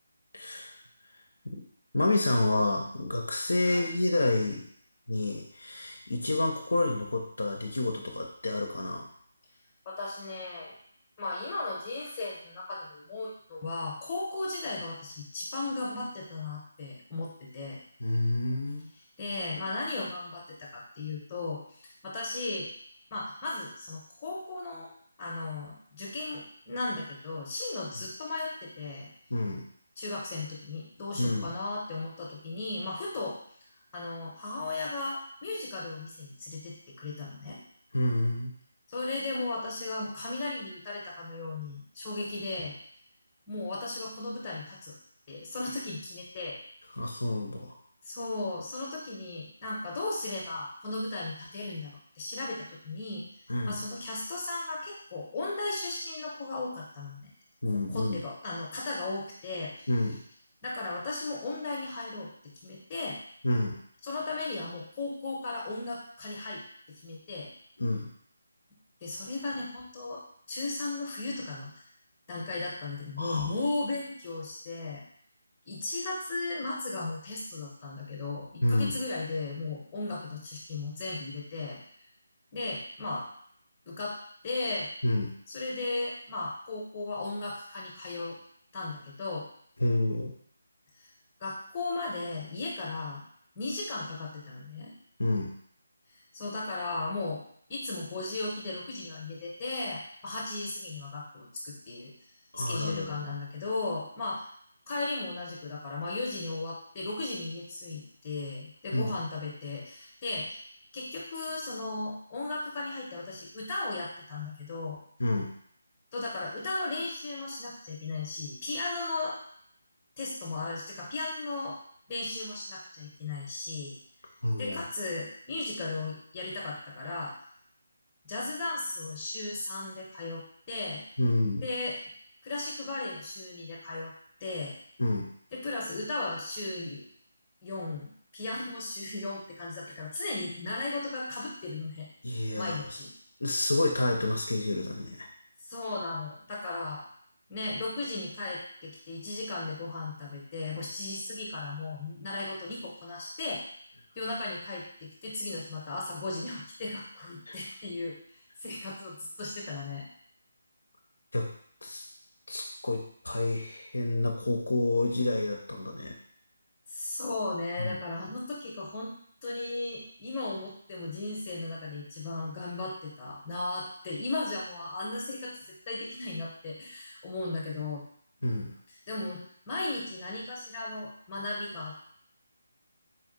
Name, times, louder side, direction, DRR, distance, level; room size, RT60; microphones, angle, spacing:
voice 1, 0.3-0.8 1.4-1.6 1.9-4.6 5.1-9.1 18.0-18.9 29.3-29.7 31.2-31.5 37.9-38.5 46.9-47.8 53.5-53.8 57.6-58.2 59.9-60.2 63.4-63.8 67.8-68.1 73.2-73.5 78.6-79.0 85.0-85.3 89.8-90.4 95.2-95.5 102.5-103.1 108.9-109.2 115.2-115.5 124.4-124.8 131.2-131.6 135.0-135.3 142.2-143.0 143.4-145.3 157.5-157.6 161.3-161.5 161.8-162.1 162.5-166.2 167.8-168.0 178.4-178.7, left 2 dB, 70° left, 1 dB, 0.5 m, -29 dB
voice 2, 9.9-10.7 11.2-17.8 19.2-22.7 23.1-24.9 25.2-29.1 30.0-33.4 33.9-37.6 38.9-42.8 43.5-45.0 45.3-46.6 48.0-53.2 53.7-57.3 57.9-59.9 60.6-62.3 62.6-63.2 64.0-66.6 66.9-67.5 69.0-70.2 70.5-71.7 72.3-75.0 75.7-81.8 82.5-83.3 83.9-84.2 84.4-84.9 85.5-88.4 88.7-89.4 91.4-93.2 93.6-94.9 96.3-97.4 97.7-102.1 102.6-104.4 104.9-110.6 110.9-115.0 116.1-119.4 120.2-121.8 122.1-124.0 124.6-127.3 128.2-131.0 131.6-132.0 132.4-134.1 134.4-134.7 135.5-137.0 137.6-142.1 142.6-143.1 145.6-147.0 147.5-153.6 154.1-160.1 166.9-169.1 169.4-178.0 179.1-182.0, left 2 dB, 25° left, -5 dB, 0.8 m, -36 dB
4.2 x 2.5 x 3.9 m, 0.63 s
figure-of-eight pair, 150°, 0 cm